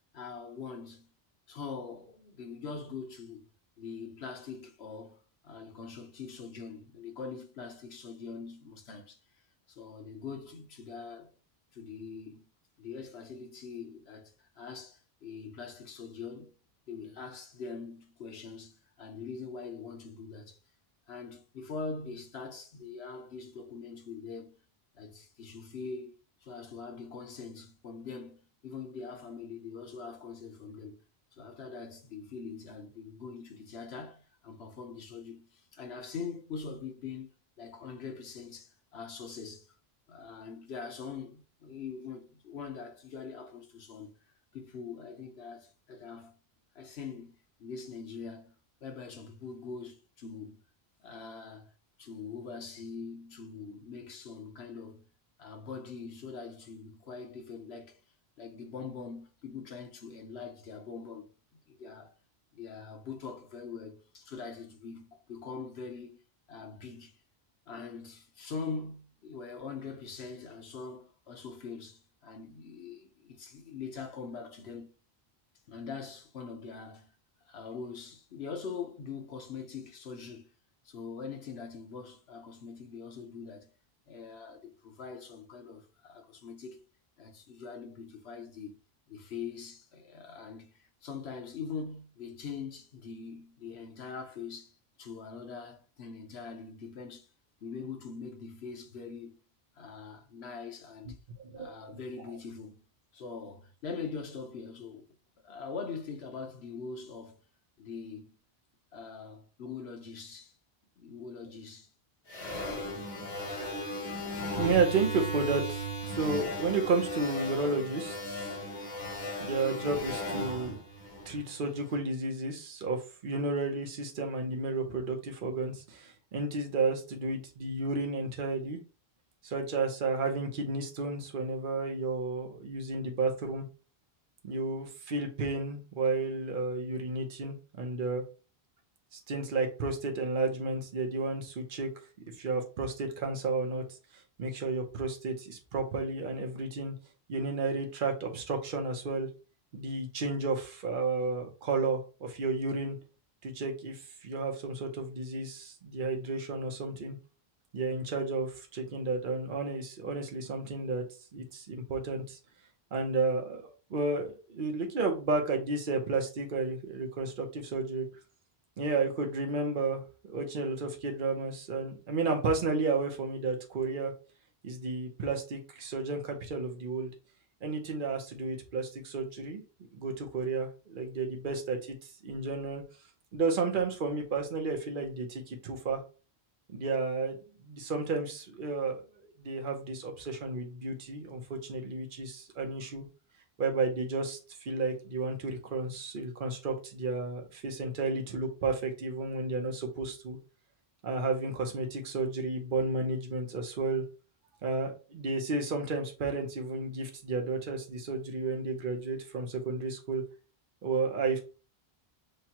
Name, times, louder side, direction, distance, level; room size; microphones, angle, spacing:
voice 1, 0.1-1.1 1.5-3.5 3.8-9.2 9.7-11.3 11.7-12.5 12.8-16.5 16.9-20.6 21.1-24.5 24.9-31.0 31.3-37.3 37.6-39.7 40.1-44.1 44.5-46.4 46.7-48.5 48.8-50.6 51.0-51.7 52.0-55.0 55.4-58.0 58.4-61.3 61.7-62.1 62.5-66.2 66.5-67.2 67.7-74.9 75.7-77.1 77.5-80.5 80.8-83.7 84.1-86.8 87.2-88.8 89.1-97.3 97.6-99.4 99.8-101.2 101.5-102.8 103.1-105.1 105.4-107.4 107.8-108.2 108.9-110.5 111.0-111.9, left 5 dB, 90° left, 1.2 m, -43 dB
voice 2, 101.4-102.0 114.6-118.6 119.4-120.8 121.3-128.8 129.4-133.7 134.4-138.2 139.1-141.9 142.4-143.8 144.1-146.9 147.3-149.3 149.7-153.0 153.4-157.2 157.7-161.0 161.3-162.4 162.9-168.1 168.8-174.1 174.6-177.1 177.6-179.6 179.9-182.8 183.3-186.0 186.7-193.1 193.6-200.4 201.0-204.0 204.6-210.2 210.8-211.4, right 3 dB, 55° right, 1.1 m, -32 dB
sound 1, 112.3-121.8, equal, 75° left, 1.6 m, -36 dB
6.5 x 2.3 x 2.9 m
omnidirectional pair, 1.0 m